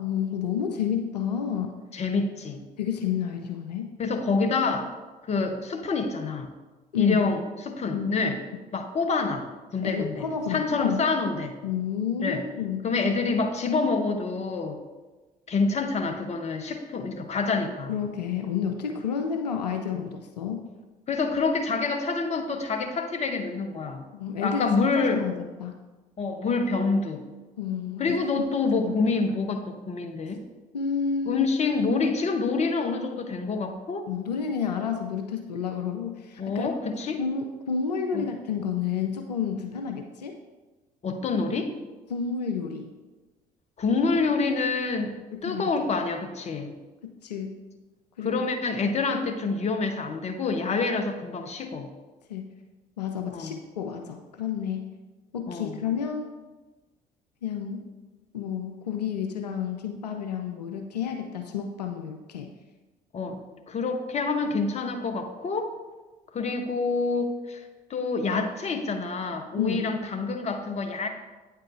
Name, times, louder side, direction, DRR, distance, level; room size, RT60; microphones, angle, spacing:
voice 1, 0.0-1.7 2.8-3.9 6.9-7.2 7.9-8.2 9.8-11.0 11.6-12.8 17.9-20.6 24.1-24.7 24.9-25.3 25.6-25.8 27.6-28.5 28.8-28.9 30.7-31.4 34.1-36.7 37.2-40.3 42.1-42.9 45.4-45.7 47.2-47.5 48.2-48.4 52.3-52.5 53.0-54.8 55.3-56.3 57.4-57.9 58.3-62.5 69.6-69.8, left 7 dB, 85° left, 4 dB, 0.4 m, -30 dB
voice 2, 1.9-2.6 4.0-4.9 5.3-6.5 7.0-8.4 8.7-9.5 9.7-11.5 12.2-12.4 12.8-14.8 15.5-17.9 21.1-24.0 24.4-25.2 26.2-27.2 28.0-30.4 31.3-34.1 36.4-37.2 38.1-38.3 41.0-41.7 43.8-45.1 45.4-46.7 48.2-51.9 53.3-53.6 55.5-55.8 63.1-63.4 63.7-65.7 66.3-67.6 67.9-71.1, left 4 dB, 35° left, 6 dB, 0.8 m, -27 dB
8.6 x 4.6 x 2.5 m, 1.2 s
figure-of-eight pair, 55°, 20 cm